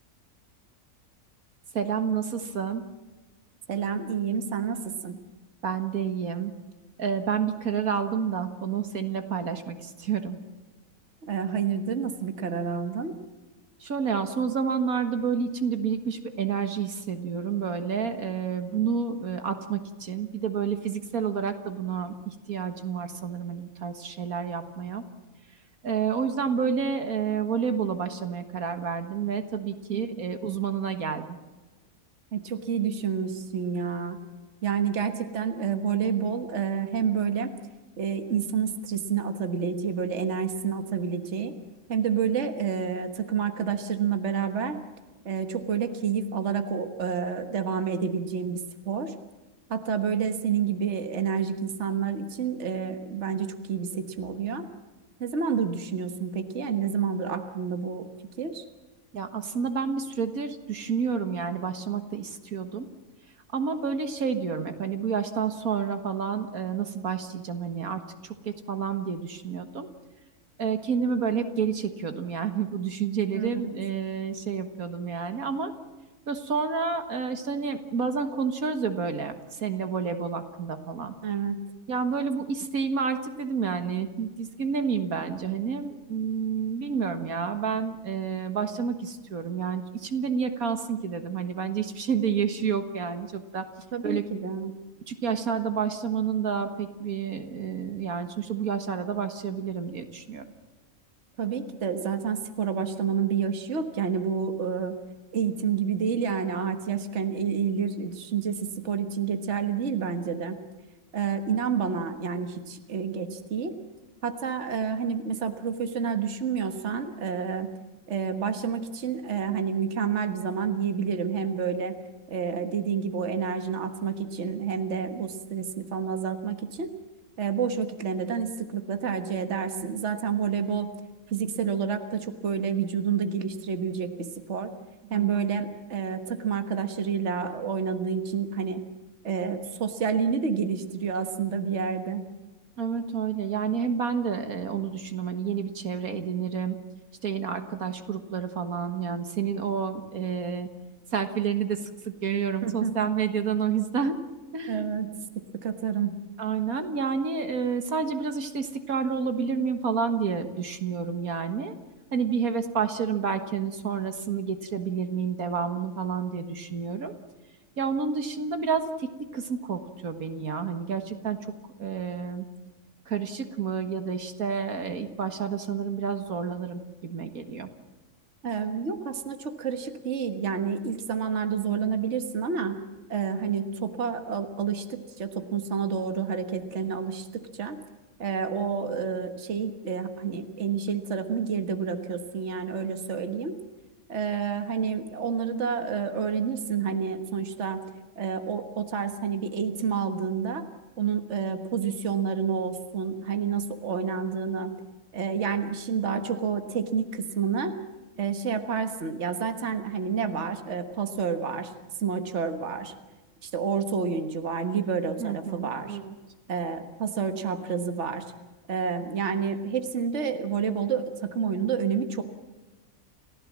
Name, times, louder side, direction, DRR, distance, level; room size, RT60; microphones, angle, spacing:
voice 1, 1.7-2.9 5.6-6.5 7.0-10.4 13.8-25.0 25.8-31.4 59.1-62.9 63.5-69.9 70.6-75.7 76.3-81.1 81.9-93.7 94.0-94.2 95.1-100.5 135.1-135.4 142.8-146.8 147.2-150.7 151.1-154.2 154.5-154.9 156.4-161.7 162.1-167.1 167.8-171.5 171.8-172.5 173.1-177.7 215.2-216.1, right 6 dB, 75° right, 8 dB, 1.9 m, -29 dB
voice 2, 3.7-5.2 11.2-13.1 29.9-30.2 32.3-34.2 34.6-37.5 38.0-41.5 41.9-44.8 45.2-49.1 49.7-54.7 55.2-58.1 58.4-58.6 73.3-73.7 81.2-81.6 93.9-94.7 101.4-104.9 105.3-110.5 111.1-113.7 114.2-117.7 118.1-121.9 122.3-126.9 127.4-130.9 131.3-134.7 135.1-138.8 139.2-142.3 152.6-152.9 154.7-155.1 155.6-156.1 178.4-182.8 183.1-187.8 188.2-193.5 194.1-197.8 198.2-200.6 201.0-204.7 205.1-207.7 208.2-211.7 212.0-212.9 213.4-216.0 216.5-218.2 218.7-222.2, right 7 dB, 50° right, 8 dB, 1.7 m, -29 dB
29.5 x 15.5 x 7.4 m, 1.2 s
omnidirectional pair, 1.5 m